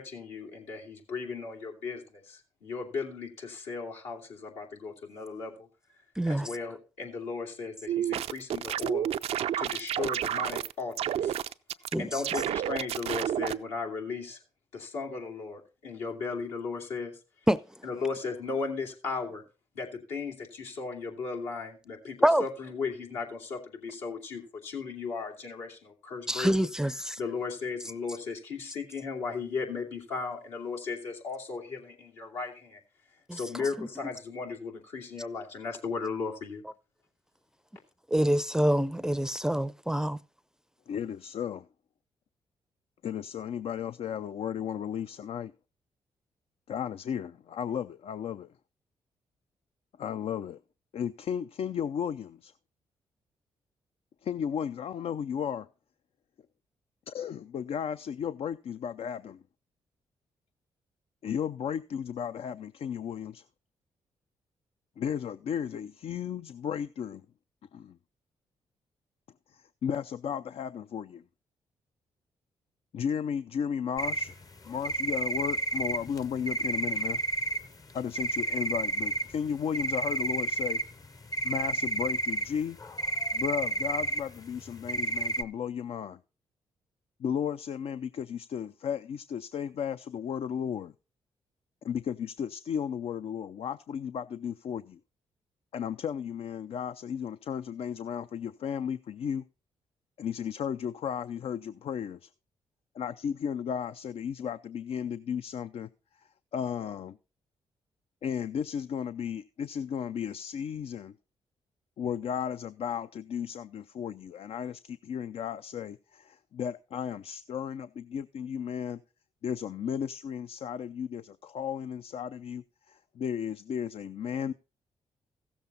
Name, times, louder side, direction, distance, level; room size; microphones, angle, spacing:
voice 1, 0.0-5.7 6.3-9.1 9.6-11.4 12.0-14.4 14.7-17.2 17.8-19.4 19.7-26.7 27.2-32.8 33.3-36.6, left 4 dB, 85° left, 2.5 m, -36 dB
voice 2, 6.2-6.5 11.9-12.1 17.5-17.6 22.2-22.4 26.3-27.2 33.3-33.4 33.8-33.9 38.1-40.2, right 1 dB, 5° right, 0.5 m, -26 dB
sound 1, 7.9-10.7 11.0-11.9 12.2-13.6, right 10 dB, 65° right, 0.4 m, -30 dB
voice 3, 40.9-41.7 43.0-45.5 46.7-48.5 50.0-50.6 50.9-52.5 54.2-55.7 57.1-59.4 61.2-63.4 65.0-67.2 67.7-68.0 69.5-71.2 72.9-74.3 74.6-77.2 77.9-80.8 81.4-82.8 83.3-86.2 87.2-90.9 91.8-95.0 95.7-99.5 100.2-102.3 102.9-105.9 106.2-107.2 108.2-111.1 112.0-119.0 119.4-124.5, left 8 dB, 60° left, 0.4 m, -34 dB
sound 2, 74.0-74.3 74.8-77.7 78.0-79.4 79.7-84.3 84.7-85.4, right 2 dB, 35° left, 0.7 m, -31 dB
15.0 x 7.2 x 3.9 m
supercardioid pair, 50°, 11 cm